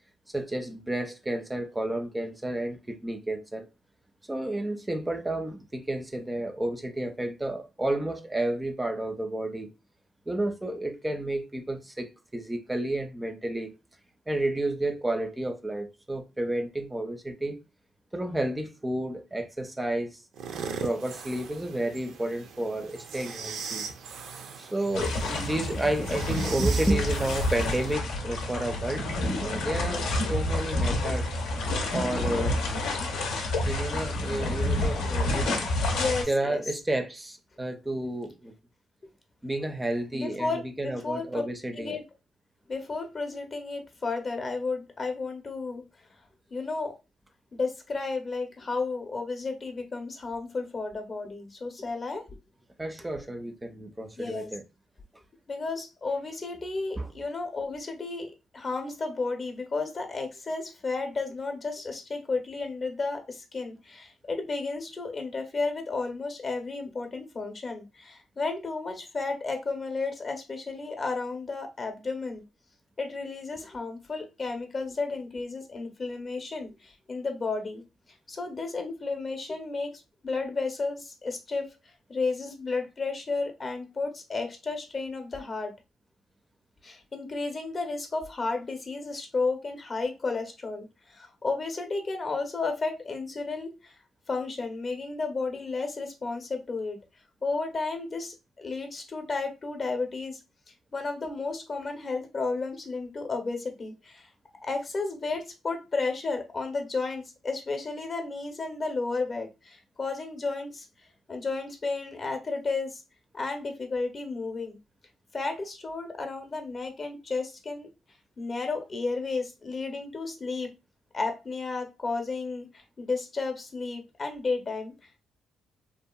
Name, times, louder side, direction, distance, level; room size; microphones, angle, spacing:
voice 1, 0.3-3.7 4.3-9.7 10.3-13.7 14.3-17.6 18.1-20.2 20.8-23.9 24.6-31.3 31.9-32.5 33.6-35.8 36.3-38.5 39.4-42.0 52.8-54.6 57.0-57.1, right 1 dB, 15° right, 0.4 m, -31 dB
sound 1, 20.3-27.9, right 6 dB, 75° right, 0.4 m, -40 dB
Soft ocean waves sounds, 24.9-36.2, left 2 dB, 85° left, 0.7 m, -29 dB
voice 2, 36.0-36.6 40.1-41.4 41.8-42.0 42.7-45.8 46.5-47.0 47.5-52.3 54.2-54.5 55.5-72.4 73.0-77.8 78.3-81.7 82.1-85.7 86.8-93.9 94.3-97.0 97.4-100.4 100.9-104.3 104.6-110.9 111.3-113.0 113.3-114.8 115.3-117.9 118.4-120.7 121.1-124.9, left 3 dB, 40° left, 0.7 m, -32 dB
2.7 x 2.4 x 2.2 m
cardioid pair, 90°, 0 cm